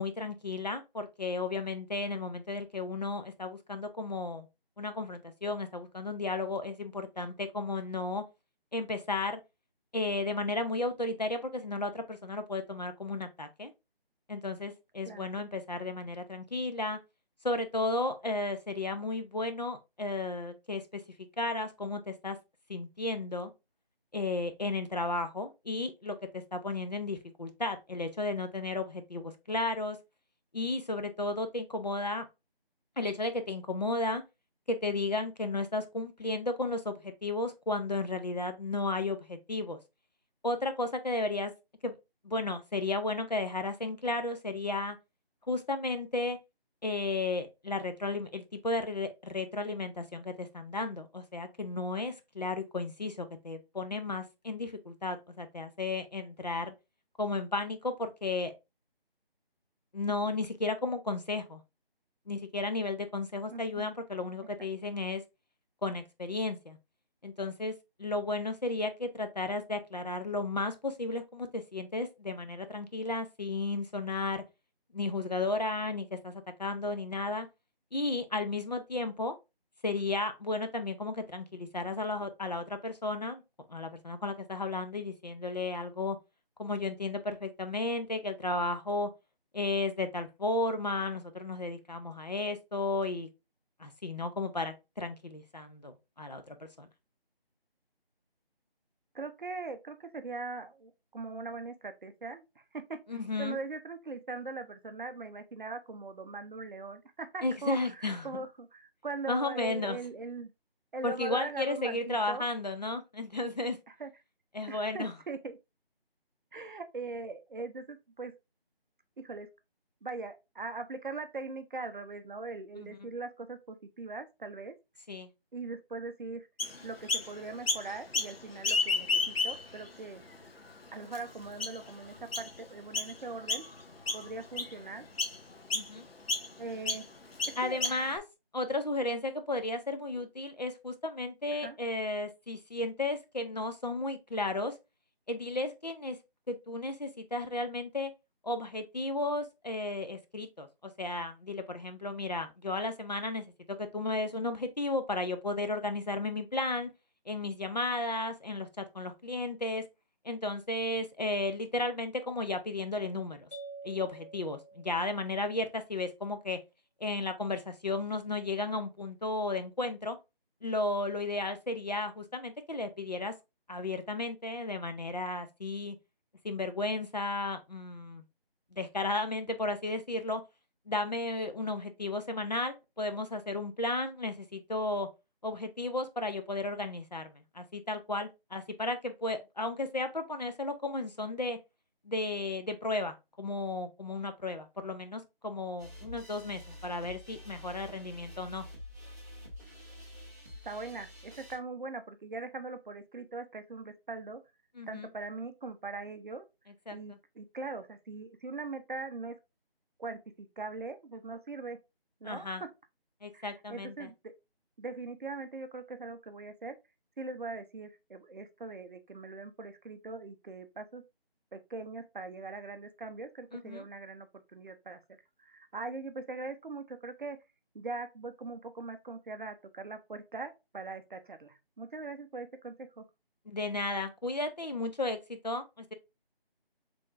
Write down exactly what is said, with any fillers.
muy tranquila, porque obviamente en el momento en el que uno está buscando como una confrontación, está buscando un diálogo, es importante como no empezar eh, de manera muy autoritaria, porque si no la otra persona lo puede tomar como un ataque. Entonces es Claro. bueno empezar de manera tranquila. Sobre todo, eh, sería muy bueno eh, que especificaras cómo te estás sintiendo eh, en el trabajo y lo que te está poniendo en dificultad. El hecho de no tener objetivos claros y sobre todo te incomoda el hecho de que te incomoda que te digan que no estás cumpliendo con los objetivos cuando en realidad no hay objetivos. Otra cosa que deberías, que bueno, sería bueno que dejaras en claro sería justamente eh, la retroalim- el tipo de re- retroalimentación que te están dando. O sea, que no es claro y conciso, que te pone más en dificultad, o sea, te hace entrar como en pánico porque no, ni siquiera como consejo, ni siquiera a nivel de consejos te Ujú. ayudan porque lo único que te Exacto. dicen es con experiencia. Entonces, lo bueno sería que trataras de aclarar lo más posible cómo te sientes de manera tranquila, sin sonar ni juzgadora, ni que estás atacando, ni nada. Y al mismo tiempo, sería bueno también como que tranquilizaras a la, o- a la otra persona, o a la persona con la que estás hablando y diciéndole algo como yo entiendo perfectamente, que el trabajo es de tal forma, nosotros nos dedicamos a esto y así, ¿no? Como para tranquilizando a la otra persona. Creo que creo que sería como una buena estrategia. Cuando Ujú, decía tranquilizando a la persona, me imaginaba como domando un león, como exacto, como más cuando o el menos, el el el porque domador igual agarra quieres un seguir martillo. trabajando, ¿no? Entonces, es bueno. Sí, eh, entonces, pues, híjoles, vaya, a aplicar la técnica al revés, ¿no? El el Ujú, decir las cosas positivas, tal vez, sí, y después decir lo que se podría mejorar y al final lo que necesito. Creo que a lo mejor acomodándolo como en esa parte, eh, bueno, en ese orden, podría funcionar. ujú. Eh, es que, Además, otra sugerencia que podría ser muy útil es justamente, ajá, eh, si sientes que no son muy claros, eh, diles que, nes- que tú necesitas realmente objetivos eh, escritos. O sea, dile, por ejemplo, mira, yo a la semana necesito que tú me des un objetivo para yo poder organizarme en mi plan, en mis llamadas, en los chats con los clientes. Entonces, eh, literalmente como ya pidiéndole números y objetivos, ya de manera abierta, si ves como que en la conversación nos no llegan a un punto de encuentro, lo, lo ideal sería justamente que le pidieras abiertamente, de manera así, sin vergüenza, mm, descaradamente, por así decirlo, dame un objetivo semanal, podemos hacer un plan, necesito objetivos para yo poder organizarme, así tal cual, así para que pueda, aunque sea proponérselo como en son de de de prueba, como como una prueba, por lo menos como unos dos meses para ver si mejora el rendimiento o no. está buena, esa está muy buena, porque ya dejándolo por escrito, hasta es un respaldo, tanto Ujú, para mí como para ellos. Y exacto. y claro, o sea, si si una meta no es cuantificable, pues no sirve, ¿no? Ajá, exactamente. Entonces, de definitivamente yo creo que es algo que voy a hacer. Sí les voy a decir, eh, esto de de que me lo den por escrito y que pasos pequeños para llegar a grandes cambios, creo que sería Ujú. una gran oportunidad para hacerlo. Ay, oye, pues te agradezco mucho. Creo que ya voy como un poco más confiada a tocar la puerta para esta charla. Muchas gracias por este consejo. De nada, cuídate y mucho éxito. Este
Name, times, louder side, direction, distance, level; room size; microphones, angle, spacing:
voice 1, 0.0-4.5 4.8-8.2 8.7-9.4 9.9-13.7 14.3-17.0 17.4-21.0 21.4-22.4 22.7-23.5 24.1-30.0 30.5-32.2 33.0-34.2 34.7-39.8 40.4-41.5 41.8-42.0 42.2-45.0 45.5-46.4 46.8-56.7 57.2-58.5 59.9-61.6 62.3-65.2 65.8-66.8 67.2-67.7 68.0-74.4 74.9-77.5 77.9-79.3 79.8-83.4 83.7-86.2 86.6-89.1 89.5-93.3 93.8-96.9 103.1-103.6 107.4-108.4 109.3-110.0 111.0-113.8 114.5-115.1 122.8-123.0 125.1-125.3 135.7-136.1 137.6-138.2 138.5-144.7 145.3-146.2 146.5-148.1 148.4-156.9 157.3-159.8 160.2-163.5 163.8-166.6 167.0-170.2 170.6-173.3 173.7-176.0 176.4-178.2 178.7-180.4 180.9-185.1 185.4-191.6 192.1-198.7 204.8-205.1 206.9-207.0 212.2-212.6 213.2-214.1 223.5-223.8 233.5-235.9, left 2 dB, 45° left, 0.5 m, -34 dB
voice 2, 63.5-64.0 99.1-110.5 110.9-112.5 113.9-114.1 114.7-115.6 116.5-118.3 119.2-119.5 120.0-124.8 125.5-126.5 126.8-130.2 130.9-133.6 134.1-135.1 136.6-137.0 137.5-138.1 141.5-141.8 200.6-204.4 204.9-206.5 206.9-209.4 210.0-211.8 212.2-212.7 213.3-214.3 214.8-216.8 217.2-221.0 221.5-227.4 227.7-233.0, right 3 dB, 55° right, 0.5 m, -41 dB
Chirp tweet, 126.6-127.3 127.7-128.3 128.6-129.8 130.3-130.4 131.1-131.2 131.6-131.9 132.3-132.5 132.9-133.1 133.5-133.8 134.1-134.7 135.2-135.4 135.7-135.9 136.3-136.5 136.9-137.0 137.4-138.2, left 3 dB, 75° left, 0.9 m, -31 dB
sound 1, 163.5-165.4, right 3 dB, 15° left, 1.0 m, -47 dB
sound 2, 195.8-201.6, left 1 dB, 20° right, 0.8 m, -48 dB
3.5 x 3.4 x 2.5 m
figure-of-eight pair, 165°, 30 cm